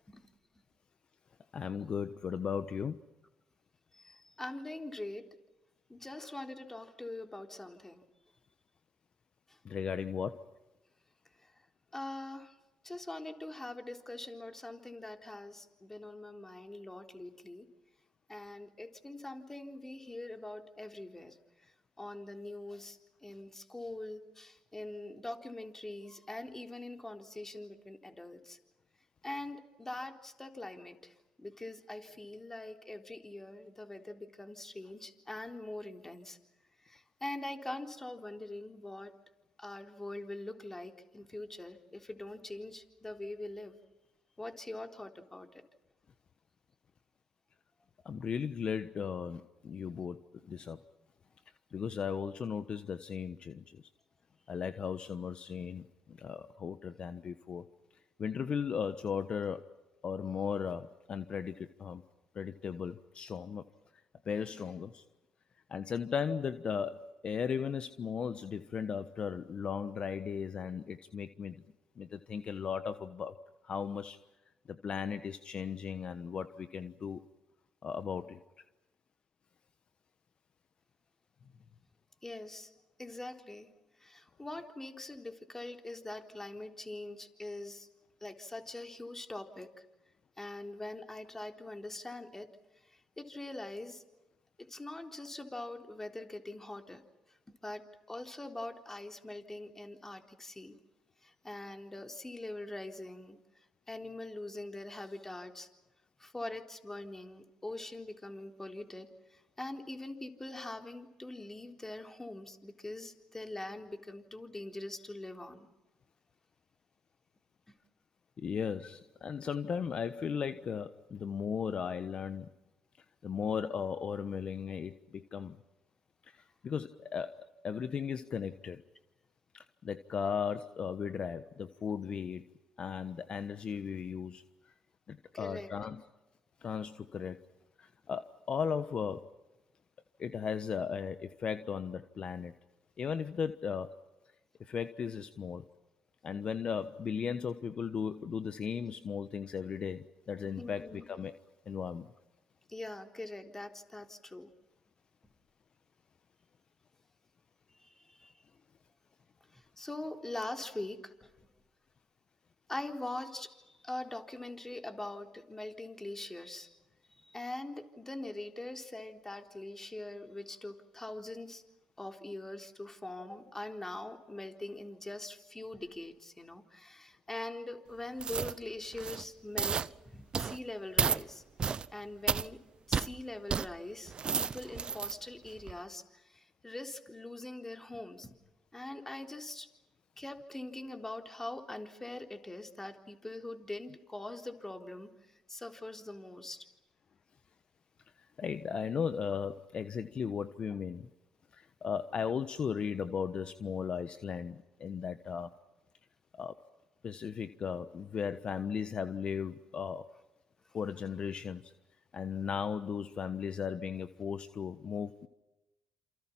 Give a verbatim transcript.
I'm good. What about you? I'm doing great. Just wanted to talk to you about something. Regarding what? Uh, just wanted to have a discussion about something that has been on my mind a lot lately. And it's been something we hear about everywhere on the news, in school, in documentaries, and even in conversation between adults. And that's the climate because I feel like every year the weather becomes strange and more intense. And I can't stop wondering what our world will look like in future if we don't change the way we live. What's your thought about it? I'm really glad uh, you brought this up because I also noticed the same changes. I like how summer seems uh, hotter than before. Winter feels uh, shorter or more uh, unpredictable. Um, predictable, storm appear stronger, and sometimes that uh, air even smells different after long dry days, and it's make me me to think a lot of about how much the planet is changing and what we can do uh, about it. Yes, exactly. What makes it difficult is that climate change is like such a huge topic, and when I try to understand it, it realize it's not just about weather getting hotter, but also about ice melting in Arctic Sea and uh, sea level rising, animal losing their habitats, forests burning, ocean becoming polluted, and even people having to leave their homes because their land become too dangerous to live on. Yes, and sometimes I feel like uh, the more I learn, the more uh, overwhelming it become because uh, everything is connected. The cars uh, we drive, the food we eat, and the energy we use, the uh, Correct. trans, trans to correct. Uh, all of uh, it has a, a effect on the planet, even if the uh, effect is small. And when uh, billions of people do do the same small things every day, that's the impact become a environment. Yeah, correct. That's that's true. So last week I watched a documentary about melting glaciers, and the narrator said that glacier, which took thousands of years to form, are now melting in just few decades. You know, and when those glaciers melt, sea level rise, and when sea level rise, people in coastal areas risk losing their homes. And I just kept thinking about how unfair it is that people who didn't cause the problem suffers the most. Right, I know uh, exactly what we mean. Uh, I also read about the small Iceland in that uh, uh, Pacific uh, where families have lived uh, for generations, and now those families are being forced to move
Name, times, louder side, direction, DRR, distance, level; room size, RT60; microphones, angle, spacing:
voice 1, 1.5-3.0 9.6-10.4 48.0-50.2 50.4-50.8 51.7-53.8 54.5-57.6 58.2-59.6 60.0-62.0 62.3-63.6 64.2-65.0 65.7-71.6 72.0-73.4 73.6-74.2 74.7-77.2 77.8-78.4 118.4-122.5 123.2-125.6 126.2-128.8 129.5-132.4 132.8-134.7 135.1-136.0 136.6-137.4 137.8-139.3 140.2-142.5 143.0-143.9 144.6-145.6 146.2-151.3 151.7-152.1 198.2-201.1 201.5-205.5 206.4-206.5 207.0-210.1 210.7-211.7 212.1-215.3, left 7 dB, 50° left, 11 dB, 1.2 m, -36 dB
voice 2, 3.9-5.4 5.9-8.0 9.5-9.6 11.4-11.5 11.9-12.6 12.8-17.7 18.3-21.4 21.6-28.6 29.2-36.4 36.8-39.1 39.6-43.8 44.4-45.6 82.2-82.7 83.0-83.7 84.0-87.9 88.2-89.8 90.4-92.5 92.8-94.0 94.6-97.0 97.3-100.8 101.2-103.4 103.9-105.7 106.2-115.7 135.3-135.7 150.6-151.1 152.7-154.5 157.7-158.4 159.5-161.3 162.7-166.7 167.2-171.6 172.0-181.4 181.9-182.6 182.9-188.3 188.7-189.7 190.2-196.7, left 2 dB, 15° left, 4 dB, 3.9 m, -43 dB
sound 1, 178.2-178.6 178.9-179.2 179.6-179.9 180.3-180.6 181.0-181.2 181.6-181.9 182.3-182.5 182.9-183.1 183.5-183.7 184.1-185.1 185.6-185.7, right 6 dB, 45° right, 0.8 m, -31 dB
29.0 x 28.5 x 5.9 m, 1.0 s
hypercardioid pair, 55°, 2 cm